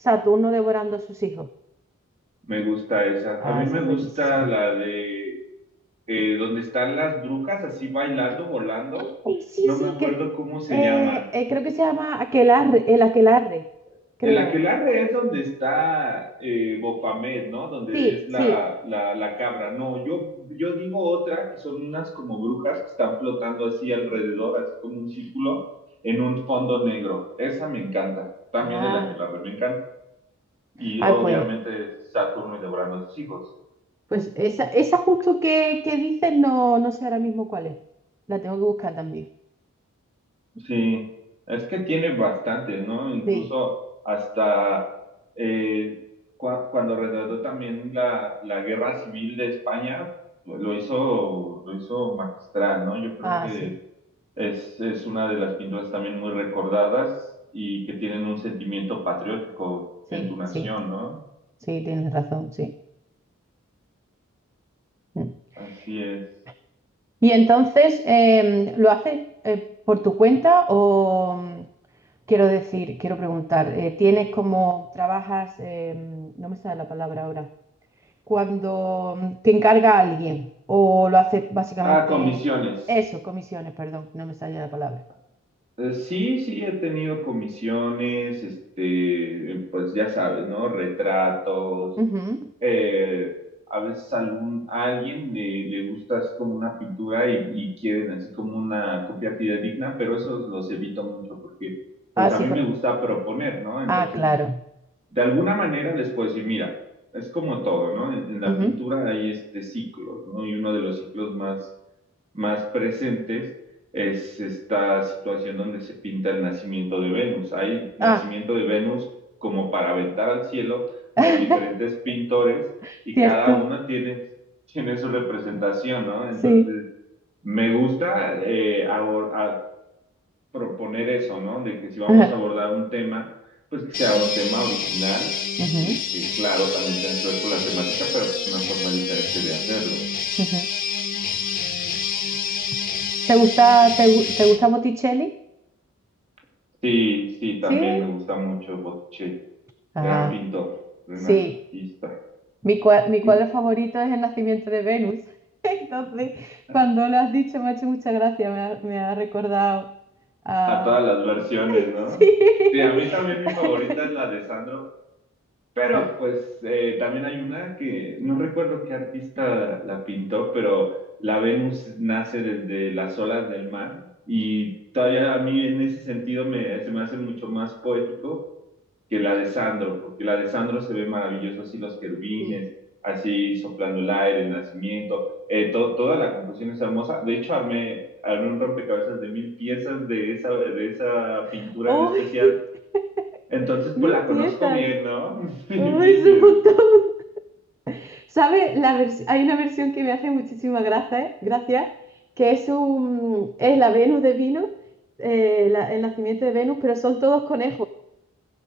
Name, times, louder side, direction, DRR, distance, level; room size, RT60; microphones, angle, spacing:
voice 1, 0.0-1.5 3.4-4.1 9.0-10.2 10.7-13.7 14.2-14.5 17.9-18.6 28.7-29.1 30.8-31.4 34.1-37.8 38.3-39.3 43.3-43.5 53.2-53.7 60.1-60.3 60.5-60.7 61.7-62.7 65.2-65.9 67.2-71.7 72.3-77.5 78.3-82.3 82.9-85.0 92.0-92.5 102.2-102.6 103.9-104.6 108.5-108.8 118.0-118.3 121.2-121.6 123.2-123.7 126.4-126.7 132.1-132.3 135.6-136.0 140.4-140.7 143.3-145.3 147.7-148.0 150.0-150.3 151.2-151.6 152.6-155.2 155.6-159.9 160.5-161.0 161.7-161.9 162.2-163.8 165.9-166.0 182.4-182.6 191.5-192.6 192.9-193.4 194.0-194.9 195.8-197.2 197.9-202.0 202.4-204.7 205.2-207.8, right 2 dB, 15° right, 11 dB, 0.4 m, -20 dB
voice 2, 2.5-5.4 6.1-9.1 9.6-11.2 14.2-25.6 26.0-28.3 28.5-29.8 30.8-31.9 32.1-33.4 40.6-41.0 41.5-43.7 44.0-44.8 45.4-45.9 46.4-50.1 50.5-52.3 52.5-53.7 54.4-57.1 57.5-59.8 60.1-61.2 65.6-66.2 81.8-82.8 85.8-91.9 92.6-93.3 93.7-101.2 101.6-101.7 102.2-104.3 105.1-106.7 107.1-111.6 112.3-113.5 113.9-119.0 119.4-120.8 121.2-122.6 123.1-124.2 124.7-126.8 127.4-129.6 130.5-133.3 133.7-135.3 135.8-140.0 146.8-149.3 150.0-150.7 151.1-151.3 151.7-152.2 153.2-153.3 160.7-162.2 162.7-164.8 165.8-170.9 171.2-178.4 179.1-182.6 183.0-192.5 193.5-196.5, equal, 30° right, 1 dB, 2.8 m, -25 dB
sound 1, 133.9-144.6, left 7 dB, 40° left, 1.5 m, -27 dB
16.0 x 5.6 x 7.9 m, 0.87 s
head